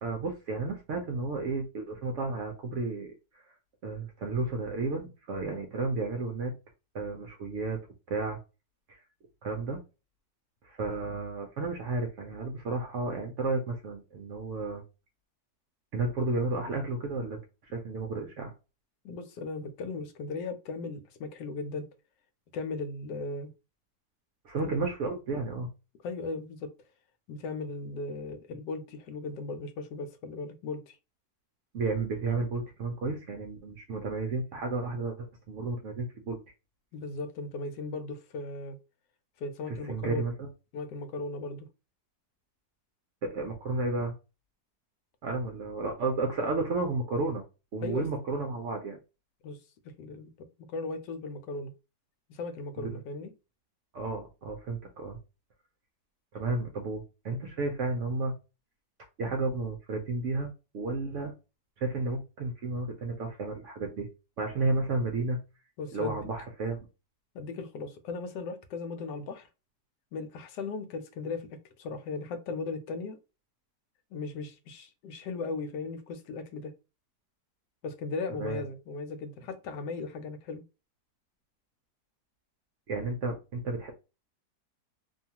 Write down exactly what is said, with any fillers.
آآ بُص، يعني أنا سمعت إن هو إيه، بيبقى في مطاعم على كوبري آآ سانلوسا تقريبًا، فيعني تقريبًا بيعملوا هناك آآ مشويات وبتاع والكلام ده. ف فأنا مش عارف يعني هل بصراحة يعني أنت رأيك مثلًا إن هو هناك برضه بيعملوا أحلى أكل وكده والّا أنت شايف إن دي مجرد إشاعة؟ بُص، أنا باتكلم إن إسكندرية بتعمل أسماك حلو جدًا، بتعمل ال السمك ال المشوي قصدي يعني آه. أيوه، أيوه بالضبط، بتعمل ال البولتي حلو جدًا برضه مش مشوي بس خلّي بالك بولتي. بيعم بيعمل بولتي كمان كويس، يعني مش متميزين في حاجة واحدة بس، هم برضه متميزين في البولتي. بالضبط، متميزين برضه في في في سمك السنجاري المكرونة، مثلًا. سمك المكرونة برضه. أ أ مكرونة إيه بقى؟ قلم والّا قصدك قصدك سمك ومكرونة أيوه س والمكرونة مع بعض يعني. بُص ال المكرونة white sauce بالمكرونة، سمك المكرونة ب فاهمني؟ آه، آه فهمتك آه. تمام. طب و أنت شايف يعني إن هم دي حاجة هم منفردين بيها والّا شايف إن ممكن في مناطق تانية بتعرف تعمل الحاجات دي؟ وعشان هي مثلًا مدينة بُص اللي هو على هادّيك البحر فاهم؟ هادّيك الخلاصة، أنا مثلًا رُحت كذا مدن على البحر، من أحسنهم كانت إسكندرية في الأكل بصراحة، يعني حتى المدن التانية مش مش مش مش حلوة أوي فاهمني، في قصة الأكل ده، فإسكندرية تمام. مميزة، مميزة جدًا، حتى عمايل الحاجة هناك حلوة. يعني أنت أنت بتحب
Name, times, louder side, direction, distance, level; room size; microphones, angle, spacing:
voice 1, 0.0-3.4 3.8-6.5 6.9-7.8 8.1-8.4 8.9-9.0 9.4-9.8 10.6-14.8 15.9-18.5 24.4-25.7 31.7-36.4 39.9-40.5 43.2-44.1 45.2-47.4 47.7-49.0 52.8-53.0 53.9-55.2 56.3-58.3 59.2-60.5 60.7-61.3 61.8-64.1 64.4-65.4 65.9-66.8 78.3-78.6 82.9-83.9, right 3 dB, 70° right, 0.7 m, -32 dB
voice 2, 19.0-21.9 22.5-23.5 24.6-24.7 26.0-26.7 27.3-31.0 36.9-38.8 39.4-40.2 40.7-41.7 47.8-48.1 49.4-51.7 52.3-53.3 65.8-66.2 67.3-69.5 70.1-73.2 74.1-76.7 77.8-80.6, left 3 dB, 90° left, 1.2 m, -37 dB
2.7 x 2.3 x 2.8 m
omnidirectional pair, 1.8 m